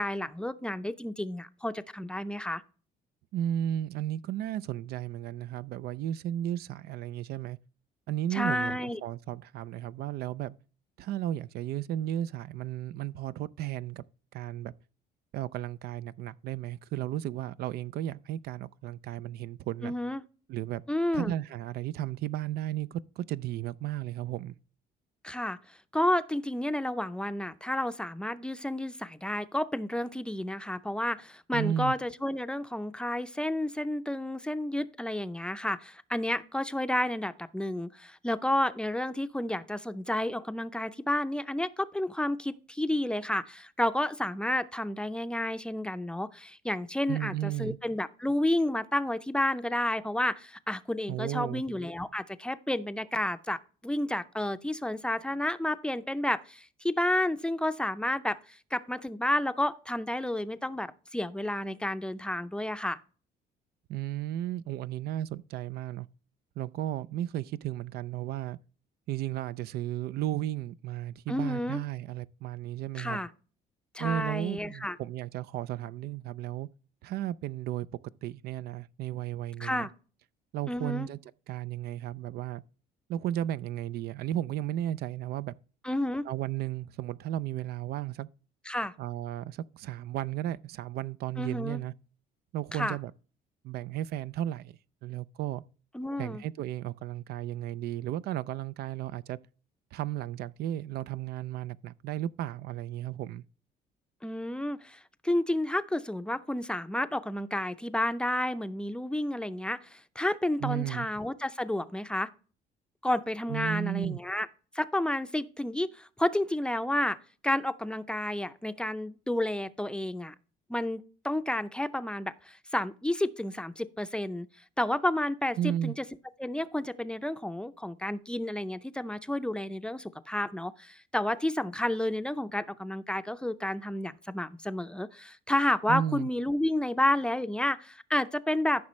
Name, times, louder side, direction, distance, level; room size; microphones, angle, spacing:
voice 1, 0.0-2.6 8.3-9.0 19.8-20.2 20.9-21.3 25.2-25.6 25.9-60.9 61.1-63.0 71.3-71.8 73.0-73.3 73.9-75.0 79.6-79.9 80.7-81.1 85.8-86.2 88.7-88.9 91.4-91.8 92.7-93.0 95.9-96.4 104.2-112.3 113.0-114.5 114.7-117.2 117.4-120.3 120.7-124.5 124.8-126.0 126.4-138.9, left 1 dB, 5° left, 0.5 m, -31 dB
voice 2, 3.3-7.6 8.1-10.5 11.0-14.0 14.3-14.7 15.3-19.9 20.5-20.8 21.1-24.6 31.5-31.9 47.1-47.8 51.1-51.6 63.9-66.1 66.6-68.6 69.1-73.2 74.0-76.7 77.0-77.9 78.2-79.9 80.5-81.2 81.5-82.6 83.1-85.5 86.2-88.3 89.0-91.9 92.5-93.1 93.6-95.6 96.2-99.4 99.9-103.4 110.6-111.1 113.5-114.2 125.6-126.0 135.9-136.3, right 12 dB, 70° right, 0.4 m, -34 dB
14.0 x 6.0 x 3.2 m
cardioid pair, 110°, 17 cm